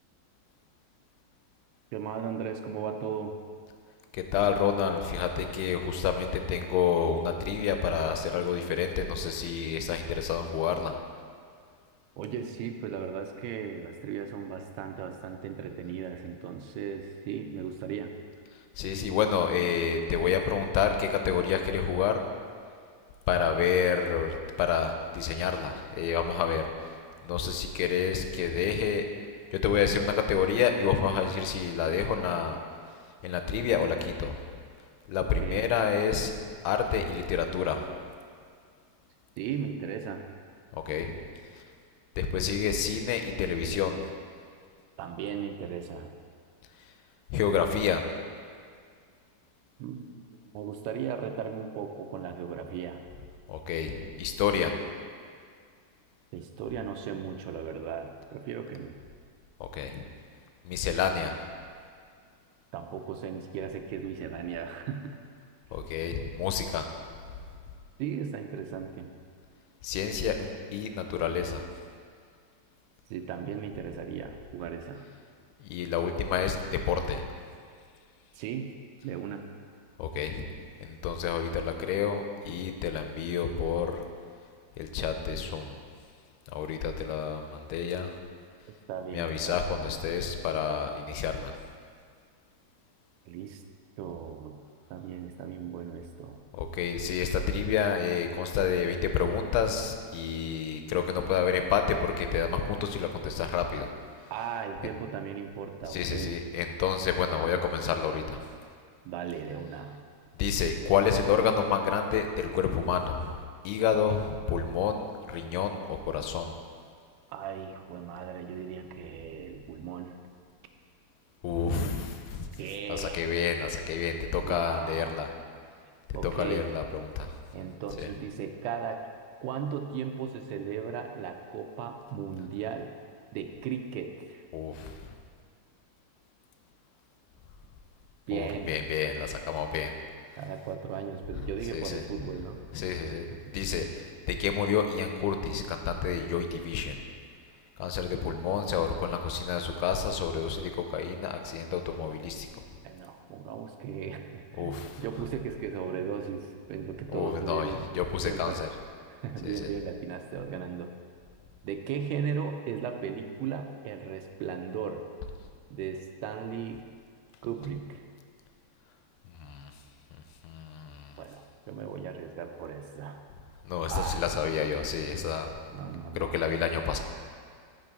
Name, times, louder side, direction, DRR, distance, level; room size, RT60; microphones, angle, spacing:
voice 1, 1.9-3.4 12.2-18.1 35.4-35.7 39.4-40.2 45.0-46.1 49.8-53.0 56.3-59.0 62.7-65.2 68.0-69.1 73.1-75.0 78.4-78.7 79.0-79.4 88.9-89.9 93.3-93.6 94.0-94.6 94.9-96.4 104.3-106.3 109.1-110.0 117.3-120.2 122.6-123.2 124.4-125.2 126.1-126.7 127.5-129.0 129.4-132.9 133.3-134.4 138.3-138.8 140.4-142.6 143.3-143.5 152.8-157.9 158.3-158.6 159.1-160.9 161.6-165.1 165.7-166.8 167.4-168.1 171.2-173.2 173.9-174.2 175.7-176.4, right 7 dB, 85° right, 6 dB, 2.5 m, -36 dB
voice 2, 4.1-11.0 18.8-22.2 23.3-26.7 27.2-29.0 29.5-32.6 33.2-34.4 35.1-36.3 36.6-37.9 40.7-41.2 41.6-41.7 42.2-44.0 47.3-48.0 53.5-54.7 59.6-60.0 60.7-61.3 65.7-66.9 69.8-71.7 75.6-77.3 80.0-80.5 80.8-84.0 84.8-85.8 86.5-88.2 89.1-91.6 96.5-103.9 105.9-108.4 110.3-113.4 113.6-116.6 121.4-122.5 122.9-125.3 126.2-127.4 128.0-128.1 134.5-135.1 138.3-139.9 141.4-142.0 142.7-143.3 143.5-147.0 147.8-152.5 154.6-155.0 157.1-158.7 159.4-159.7 169.3-169.7 170.4-171.2 173.6-175.5 176.2-177.0, left 7 dB, 85° left, 6 dB, 2.6 m, -29 dB
9.1 x 5.9 x 4.1 m, 2.1 s
omnidirectional pair, 4.6 m